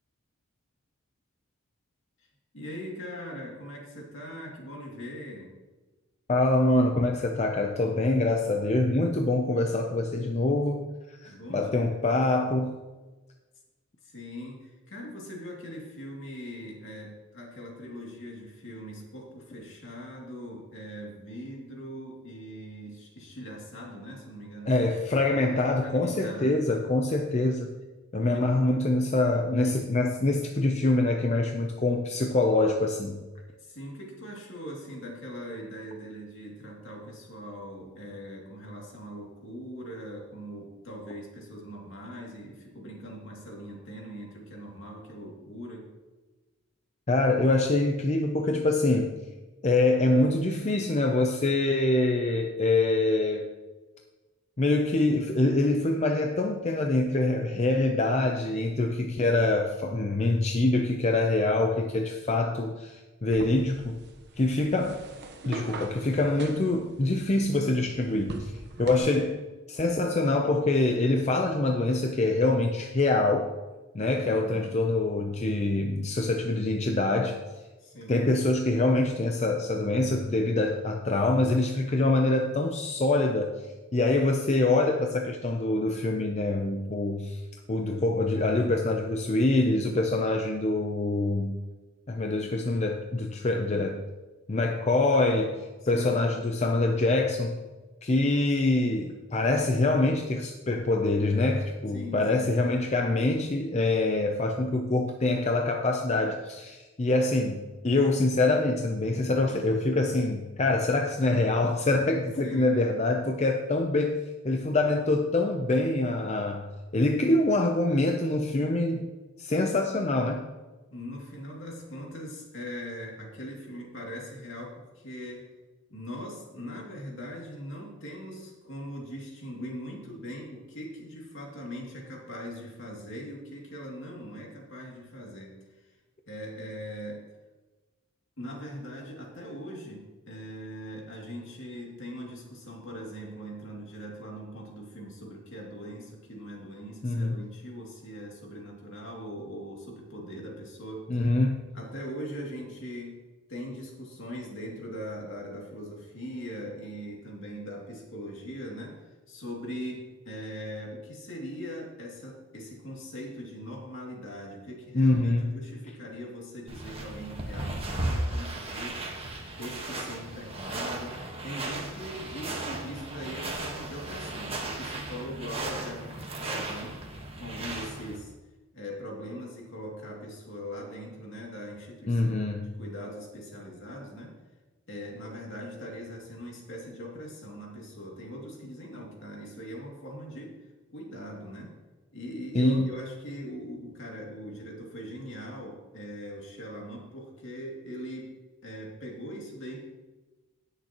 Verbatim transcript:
E aí, cara, como é que você tá? Que bom lhe ver. Fala, mano, como é que você tá, cara? Tô bem, graças a Deus. Muito bom conversar com você de novo, Bom bater um demais. papo. Sim. Cara, você viu aquele filme, é, aquela trilogia de filmes Corpo Fechado, é, Vidro e Estilhaçado, né? Se eu não me engano, esse É, nome. fragmentado, com Fragmentado. certeza, com certeza. Eu me E, amarro muito nessa, nesse, nesse, nesse tipo de filme, né, que mexe muito com o psicológico, assim. sim, o que que tu achou, assim, daquela ideia dele de tratar o pessoal é, com relação à loucura, como talvez pessoas normais, e ficou brincando com essa linha tênue entre o que é normal e o que é loucura? Cara, eu achei incrível porque, tipo assim, é, é muito difícil, né, você é, meio que ele, ele foi numa linha tão tênue ali entre a realidade, entre o que, que era fa- mentira, o que, que era real, o que, que é de fato verídico, que fica, desculpa, que fica muito difícil você distribuir. Eu achei sensacional porque ele fala de uma doença que é realmente real, né, que é o transtorno de dissociativo de identidade. Tem Sim. pessoas que realmente têm essa, essa doença devido a, a traumas, ele explica de uma maneira tão sólida. E aí você olha para essa questão do, do filme, né? O, o, do, corpo de- ali o personagem do Bruce Willis, o personagem do. Ai, meu Deus, esqueci o nome da- do tra- da- McCoy, o Sim. personagem do Samuel L. Jackson, que parece realmente ter superpoderes, né? Que, tipo, Sim, parece sim. realmente que a mente é, faz com que o corpo tenha aquela capacidade. E assim, eu, sinceramente, sendo bem sincero, eu fico assim, cara, será que isso não é real? Será que isso aqui não é verdade? Porque é tão bem, ele fundamentou tão bem a, a- ele criou um argumento no filme sensacional, né? No final das contas, é, aquele filme parece real porque nós, na verdade, não temos como distinguir muito bem o que que de fato a mente é capaz de fazer e o que que ela não é capaz de fazer. É, é, na verdade, até hoje, é, a gente tem uma discussão, por exemplo, entrando direto lá no ponto do filme sobre o que é doença, o que não é doença, se é Uhum, doentio ou se é sobrenatural ou, ou superpoder da pessoa. uhum, Até hoje a gente tem discussões dentro da, da área da filosofia e também da psicologia, né, sobre eh, o que seria essa, esse conceito de normalidade, o que que realmente uhum. justificaria você dizer que alguém realmente está desse jeito ou se isso é internado. Tem gente que diz que isso daí é falta de opção. O psicólogo, ao olhar para alguém com algum desses eh, problemas e colocar a pessoa lá dentro, né, da instituição de Uhum. cuidados especializados, né, é, na verdade estaria exercendo uma espécie de opressão na pessoa. Tem outros que dizem não, que ah, isso aí é uma forma de cuidado, né? E eu, eu Sim, acho que o, o o cara, o diretor foi genial, é, o Shyamalan, porque ele é, pegou isso daí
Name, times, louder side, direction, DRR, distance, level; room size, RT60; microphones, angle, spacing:
voice 1, 2.5-5.5 11.2-12.4 14.0-24.7 25.8-26.8 28.3-28.5 33.6-45.9 74.2-74.7 77.8-78.3 95.8-96.2 101.9-102.5 112.4-112.8 120.9-125.5 125.9-136.0 136.3-137.2 138.4-151.3 151.7-153.2 153.5-169.1 169.6-177.0 177.4-178.3 178.7-182.5 182.8-184.4 184.9-190.6 190.9-191.8 192.1-198.4 198.6-199.8, equal, 60° left, -1 dB, 2.6 m, -41 dB
voice 2, 6.3-12.8 24.7-27.8 28.1-33.2 47.1-49.2 49.6-53.5 54.6-64.0 64.4-65.0 65.5-68.5 68.8-69.4 69.7-73.5 73.9-77.4 78.1-83.5 83.9-87.4 87.7-91.6 92.1-94.0 94.5-95.6 95.9-97.6 98.0-119.1 119.4-120.5 147.0-147.4 151.1-151.6 164.9-165.5 182.1-182.7 192.5-192.9, left 2 dB, 30° left, 3 dB, 0.6 m, -25 dB
sound 1, 63.3-69.0, right 2 dB, 55° right, 1.0 m, -42 dB
sound 2, 166.7-178.2, right 2 dB, 30° right, 1.4 m, -35 dB
17.0 x 6.7 x 3.0 m, 1.2 s
head